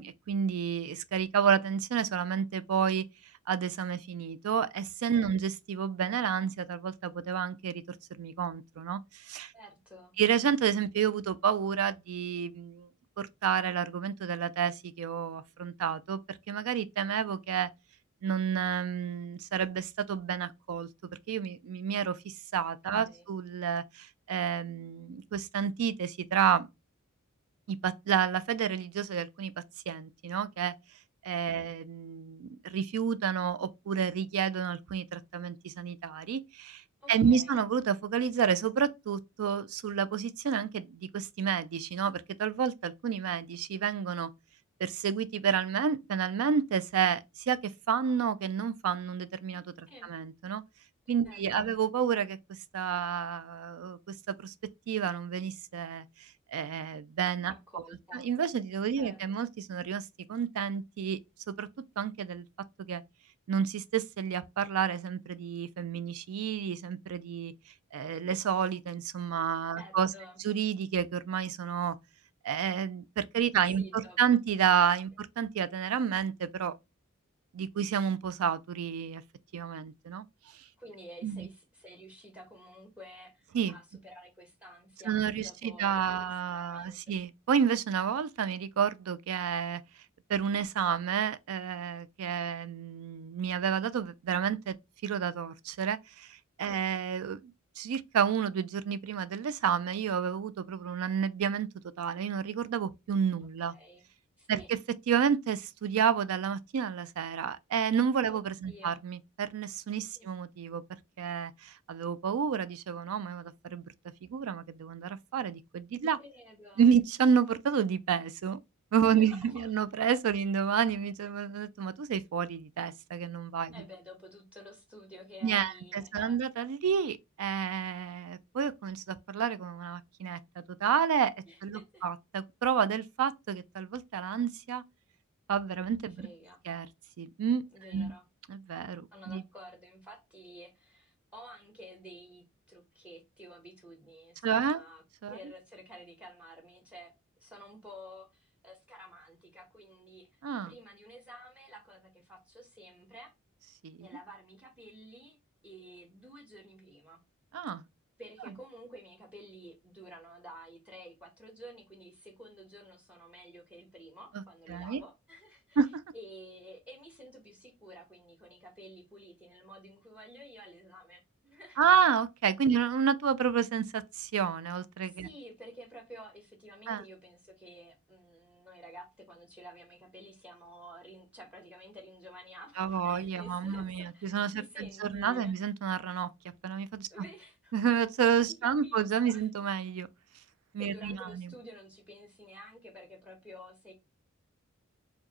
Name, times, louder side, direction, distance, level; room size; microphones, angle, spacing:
voice 1, 0.0-3.0 3.5-7.8 8.1-9.5 10.2-12.9 13.2-17.7 18.2-20.9 21.3-26.7 27.7-29.5 29.9-30.7 31.2-36.8 37.1-44.3 44.8-47.6 47.9-50.6 51.1-52.4 52.7-54.5 54.9-56.0 56.5-57.8 58.1-61.2 61.5-61.7 62.0-62.5 62.9-63.0 63.5-67.5 67.9-70.1 70.4-72.0 72.4-76.8 77.5-79.2 79.5-80.2 81.2-81.5 83.5-83.8 85.0-89.8 90.3-94.8 95.0-101.7 102.0-103.7 104.5-104.8 105.1-110.8 111.2-113.8 114.2-116.2 116.8-118.6 118.9-123.8 125.4-130.4 130.8-131.3 131.6-134.8 135.5-136.3 136.7-136.9 137.2-137.6 137.9-138.1 138.5-139.4 144.4-144.8 145.2-145.4 150.4-150.7 153.8-154.1 157.5-157.8 164.3-164.4 164.7-165.0 165.8-166.0 171.8-175.3 176.9-177.0 182.8-186.3 186.6-187.1 187.7-190.1 190.7-191.5, right 7 dB, 85° right, 0.4 m, -30 dB
voice 2, 9.5-10.1 22.9-23.3 37.0-37.6 49.9-50.1 51.3-51.8 57.5-58.3 59.0-59.2 69.7-70.4 73.5-74.2 80.8-87.0 96.7-96.8 103.7-104.0 104.4-104.7 108.3-108.4 108.7-109.0 110.2-110.3 116.0-116.9 119.1-119.7 123.7-126.4 131.5-132.1 136.2-136.6 137.7-138.2 139.1-145.0 145.3-147.1 147.4-153.3 154.0-155.4 155.6-157.2 158.2-165.8 166.1-171.8 175.1-185.5 187.1-187.7 188.6-189.5 190.8-193.9, equal, 5° right, 1.1 m, -51 dB
4.6 x 2.3 x 2.9 m
head